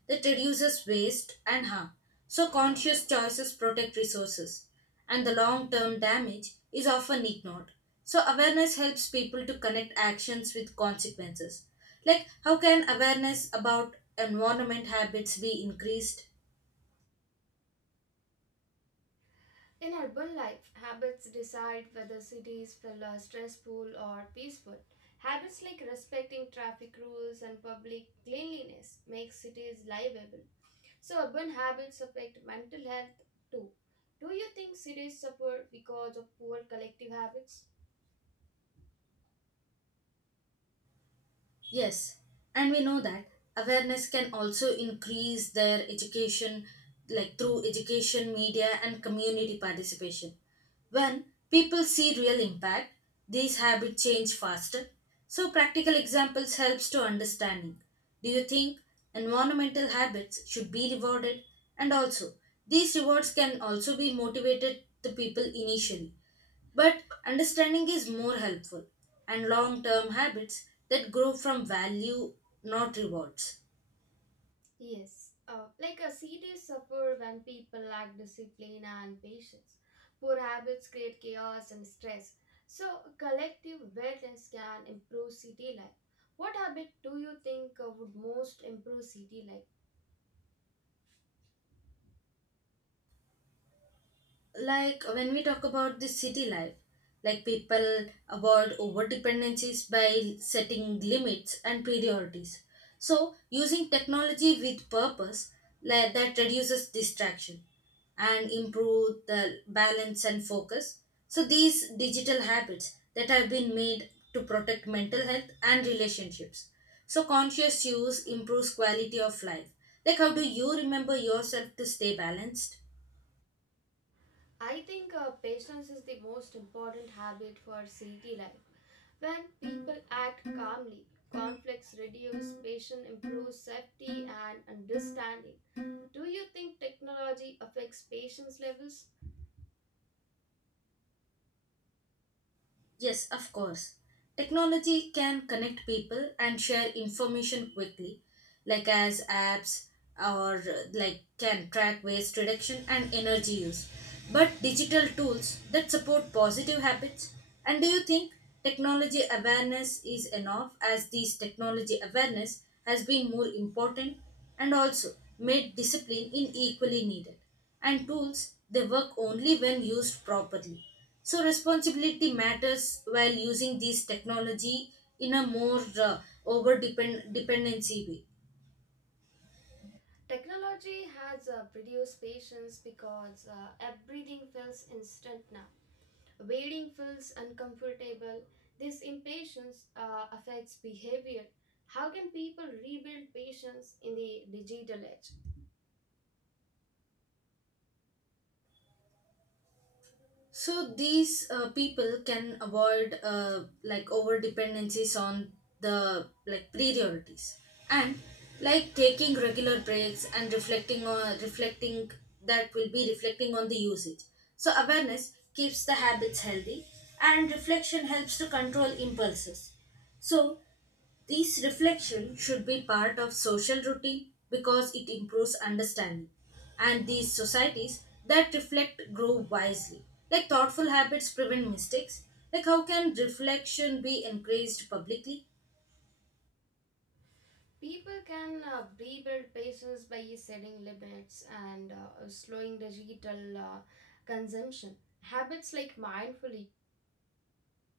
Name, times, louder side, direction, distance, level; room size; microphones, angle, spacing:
voice 1, 0.1-1.9 2.3-4.6 5.1-7.7 8.1-11.6 11.8-13.9 14.2-16.1 41.6-42.1 42.5-43.2 43.6-46.7 47.1-50.3 50.9-51.2 51.5-52.9 53.3-54.9 55.3-57.8 58.2-58.7 59.1-61.4 61.8-62.3 62.7-64.8 65.0-66.1 66.7-68.8 69.3-70.6 70.9-72.3 72.6-73.5 94.5-96.7 97.2-102.6 103.0-105.4 105.8-107.6 108.2-110.9 111.3-112.9 113.2-114.1 114.3-116.6 117.1-119.7 120.1-122.7 143.0-143.9 144.4-148.2 148.7-149.8 150.2-157.3 157.6-158.3 158.6-162.5 162.9-164.1 164.6-165.1 165.4-167.4 167.8-168.4 168.7-170.9 171.2-174.9 175.2-178.2 200.5-205.5 205.8-207.5 207.9-212.1 212.4-214.1 214.6-215.3 215.5-219.7 220.2-220.6 221.3-224.2 224.5-226.3 226.8-228.0 228.2-230.0 230.3-232.2 232.5-235.4, right 2 dB, 15° right, 0.4 m, -30 dB
voice 2, 19.4-30.4 30.8-33.1 33.5-33.7 34.2-37.6 74.8-75.1 75.5-79.6 79.9-82.3 82.7-85.9 86.4-89.6 124.6-131.0 131.3-135.6 136.1-139.0 180.3-185.7 186.4-188.5 188.8-191.5 191.9-195.3 237.8-244.9 245.2-246.6, right 3 dB, 70° right, 0.7 m, -41 dB
sound 1, 129.6-129.9 130.4-130.7 131.3-131.5 132.3-132.6 133.2-133.5 134.1-134.3 134.9-135.2 135.8-136.1, equal, 40° left, 0.8 m, -41 dB
2.4 x 2.1 x 2.5 m
head